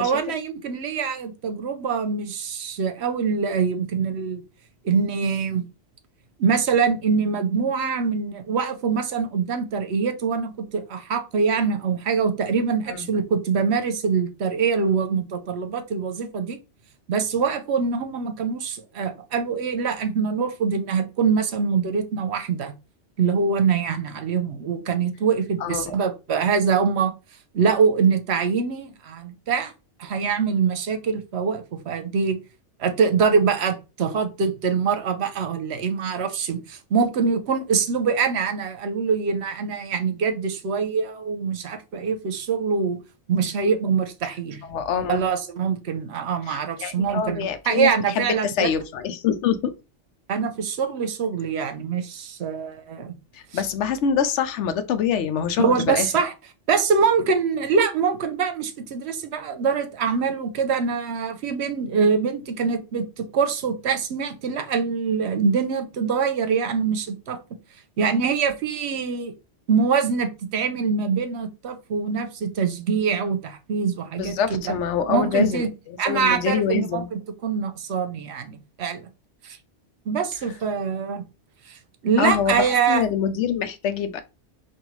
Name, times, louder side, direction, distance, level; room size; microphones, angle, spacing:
voice 1, 0.0-4.4 4.8-5.6 6.4-16.6 17.1-22.7 23.2-27.1 27.5-29.7 30.0-32.4 32.8-43.0 43.3-44.6 45.1-48.7 50.3-53.1 55.6-56.3 56.7-67.4 68.0-69.3 69.7-74.7 75.1-75.7 76.0-79.1 79.4-79.6 80.1-81.2 81.7-81.8 82.0-83.0, right 5 dB, 70° right, 0.9 m, -24 dB
voice 2, 25.6-25.9 44.6-45.2 46.5-49.7 53.3-56.1 74.2-75.6 76.1-77.1 82.2-84.2, left 7 dB, 75° left, 0.9 m, -25 dB
5.2 x 2.6 x 3.0 m
omnidirectional pair, 1.2 m